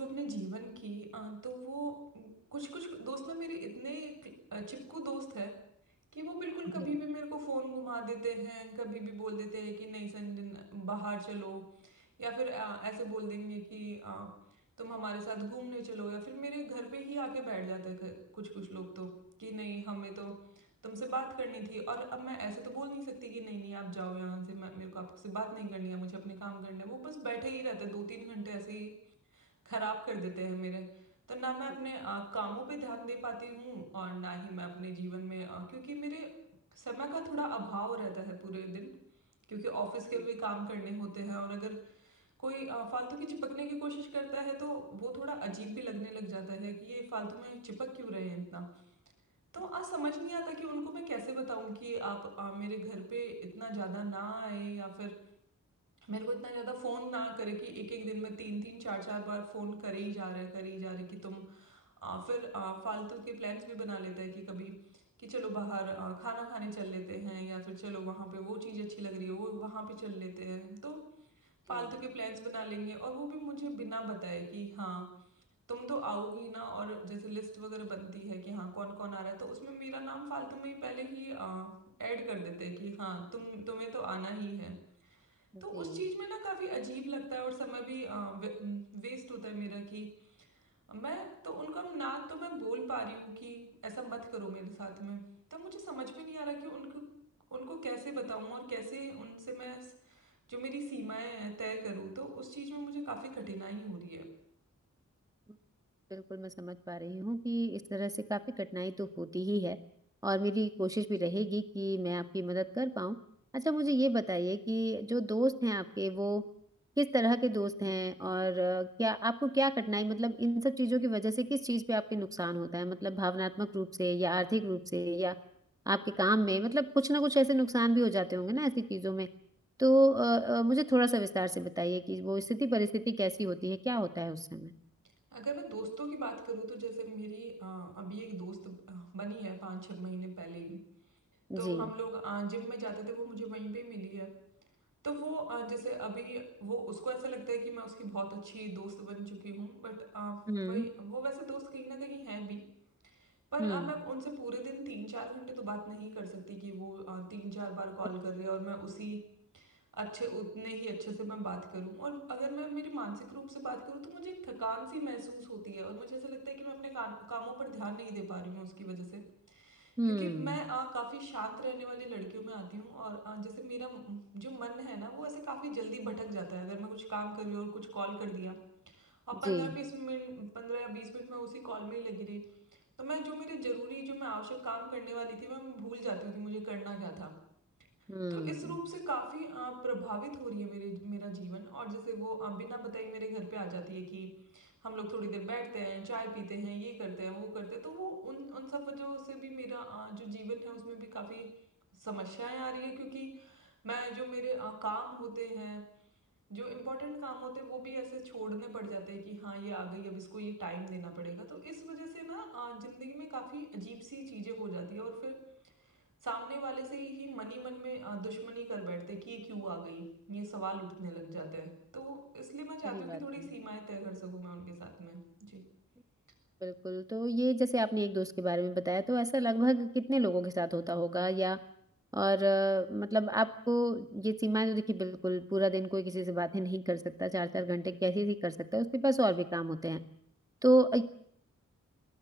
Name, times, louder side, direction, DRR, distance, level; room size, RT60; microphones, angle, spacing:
voice 1, 0.0-5.5 6.1-14.3 14.8-19.1 19.4-28.9 29.3-30.9 31.3-36.3 36.8-38.9 39.5-48.7 49.5-55.1 56.0-64.7 65.2-71.0 71.7-75.1 75.7-81.7 82.0-84.8 85.6-90.1 90.9-97.0 97.5-104.3 135.3-140.8 141.6-144.3 145.0-150.4 150.7-152.6 153.2-159.2 159.5-169.2 169.5-178.6 178.9-182.4 183.0-187.3 188.3-201.5 202.0-205.8 206.5-215.4 216.2-225.6, right 3 dB, 75° right, 5 dB, 7.4 m, -40 dB
voice 2, 106.1-109.8 110.2-113.2 113.5-116.4 117.0-125.3 125.9-129.3 129.8-134.7 141.5-141.9 150.5-150.8 153.6-153.9 170.0-170.6 179.5-179.7 188.1-188.8 222.8-223.5 226.6-231.6 232.1-240.0 240.6-241.0, right 1 dB, 10° right, 8 dB, 2.1 m, -31 dB
23.5 x 21.0 x 7.6 m, 0.69 s
wide cardioid pair, 55°, 32 cm